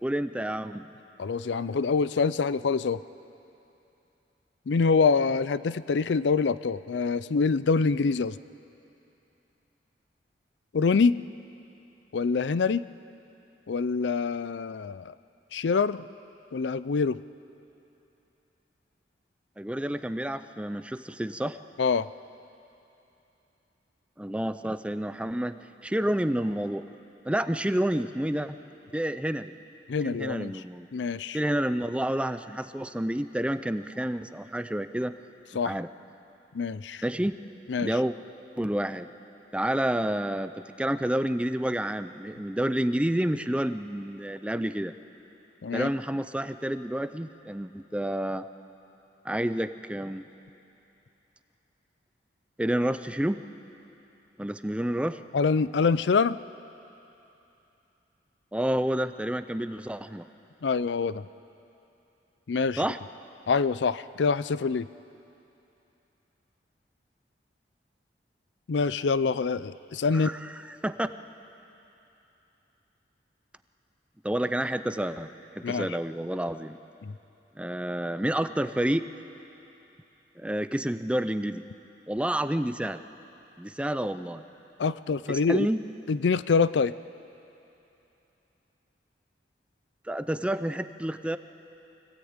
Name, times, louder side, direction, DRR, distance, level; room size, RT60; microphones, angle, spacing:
voice 1, 0.0-0.9 19.6-21.6 24.2-25.6 25.8-26.9 27.2-28.6 28.9-29.5 30.0-30.9 31.3-35.1 35.6-35.9 37.0-37.3 37.8-38.1 38.6-39.1 39.5-44.9 45.7-48.5 49.2-50.2 52.6-53.4 54.4-55.2 58.5-60.3 62.8-63.0 70.1-70.5 70.8-71.1 74.2-75.3 75.6-76.8 77.6-79.1 80.4-81.6 82.1-83.0 83.6-84.4 85.3-85.8 90.1-91.4, right 1 dB, 5° right, 11 dB, 0.5 m, -29 dB
voice 2, 1.2-3.0 4.7-8.4 10.7-11.2 12.1-12.9 13.7-15.1 15.5-16.1 16.5-17.2 21.8-22.1 29.9-30.6 30.9-31.4 35.5-35.7 36.5-37.0 37.7-37.9 45.6-45.9 55.3-56.4 60.6-61.2 62.5-62.8 63.5-64.9 68.7-70.3 75.6-75.9 77.0-77.1 84.8-85.7 86.1-86.9, left 5 dB, 85° left, 16 dB, 0.5 m, -25 dB
24.0 x 16.5 x 8.8 m, 2.9 s
head